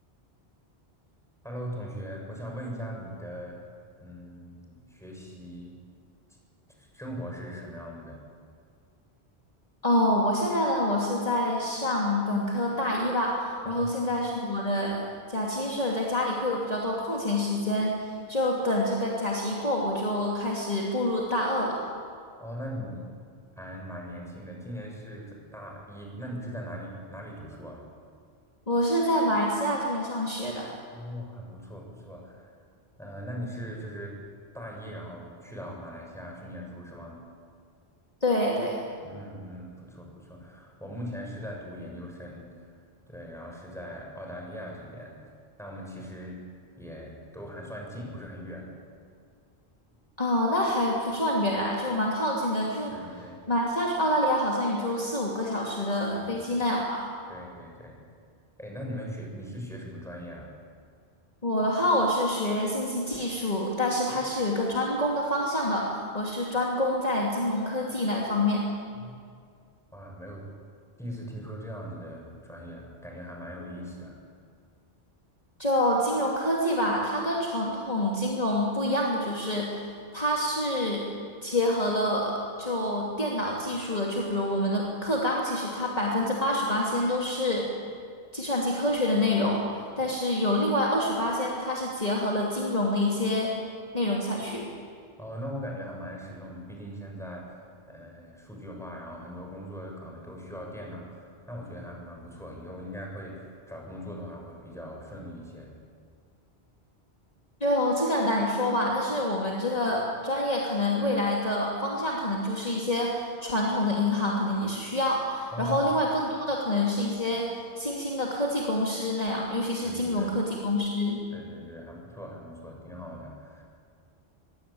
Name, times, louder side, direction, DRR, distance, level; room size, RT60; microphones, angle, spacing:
voice 1, 1.4-3.7 4.0-5.8 6.8-8.2 13.6-13.9 22.4-23.0 23.6-27.8 30.9-32.5 33.0-34.2 34.5-37.2 39.0-42.7 43.1-45.1 45.6-46.4 46.8-48.7 52.9-53.4 56.1-56.6 57.3-58.0 58.6-60.5 68.9-69.1 69.9-70.5 71.0-74.1 95.2-97.6 97.9-105.7 115.5-115.8 119.8-120.3 121.3-123.6, equal, 5° left, -1 dB, 7.1 m, -40 dB
voice 2, 9.8-15.0 15.3-18.0 18.3-21.8 28.7-30.8 38.2-38.8 50.2-52.9 53.5-57.1 61.4-68.6 75.6-79.9 80.1-81.0 81.4-87.7 88.3-89.6 90.0-93.5 93.9-94.7 107.6-117.5 117.8-121.2, left 1 dB, 35° left, -3 dB, 3.0 m, -27 dB
25.5 x 22.0 x 8.8 m, 2.2 s
omnidirectional pair, 1.1 m